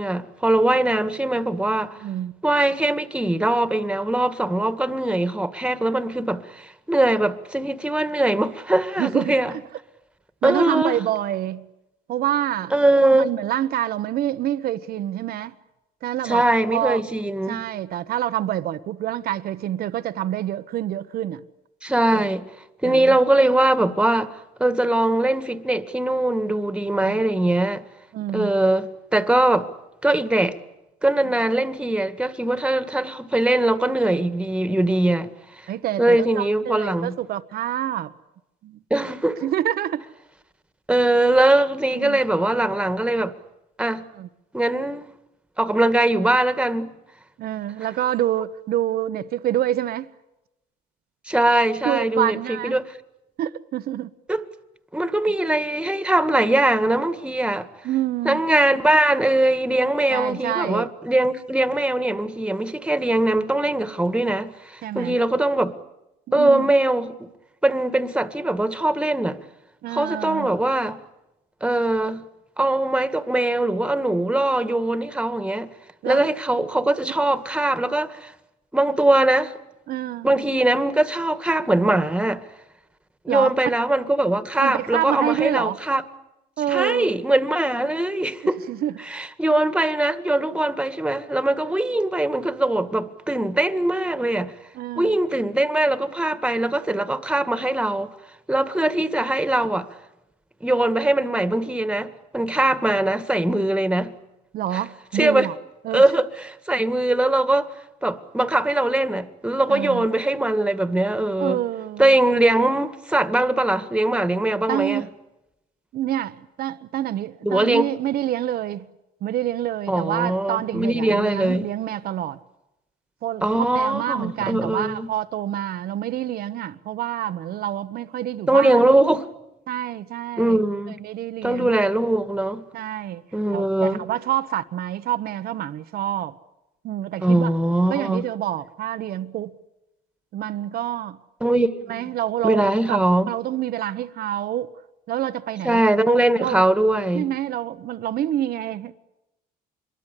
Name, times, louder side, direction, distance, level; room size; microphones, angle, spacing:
voice 1, 0.0-2.0 2.4-9.5 10.4-11.0 12.7-13.3 16.2-17.6 21.8-22.5 22.8-27.8 28.3-29.7 30.0-30.6 31.0-35.3 36.0-37.2 38.9-39.4 40.9-43.3 43.8-44.1 44.5-45.1 45.6-47.0 51.3-52.9 54.3-54.4 54.9-57.7 58.3-65.7 66.3-67.3 67.6-69.4 69.9-71.0 71.6-72.3 72.6-75.7 76.1-78.3 78.7-79.5 80.2-82.4 83.3-86.0 86.7-88.6 89.0-94.5 95.0-98.1 98.5-99.9 100.6-104.1 104.7-104.8 105.1-105.5 105.9-107.7 108.0-111.6 112.0-115.0 117.4-117.9 119.9-121.7 123.4-125.1 128.5-129.2 130.4-130.9 131.4-132.6 133.3-134.0 137.2-138.2 141.4-142.0 142.4-143.3 145.6-147.3, right 1 dB, 5° right, 2.0 m, -21 dB
voice 2, 2.0-2.3 9.0-9.3 10.4-11.6 12.1-12.7 13.1-15.5 16.0-16.4 16.7-17.0 17.5-21.4 22.1-22.3 22.8-23.2 23.8-23.9 27.0-27.2 28.1-28.5 35.7-38.1 38.6-38.8 39.4-40.0 41.9-42.2 44.2-44.3 47.4-50.1 51.8-52.8 53.4-54.1 57.8-58.4 60.1-60.9 64.8-65.2 66.3-66.7 69.8-70.5 76.0-76.3 77.1-77.2 79.9-80.3 83.3-83.5 84.6-85.8 86.6-87.1 88.7-88.9 94.7-95.2 104.5-105.5 105.8-106.0 109.7-110.1 111.4-112.1 114.7-115.1 115.9-118.9 119.2-122.4 123.2-128.8 129.7-130.6 131.0-131.8 132.7-133.2 133.5-136.3 136.8-137.5 137.9-139.5 140.3-141.2 141.9-144.7 145.1-146.6 147.1-148.9, right 12 dB, 65° right, 1.1 m, -27 dB
26.5 x 23.0 x 8.5 m
cardioid pair, 110°, 17 cm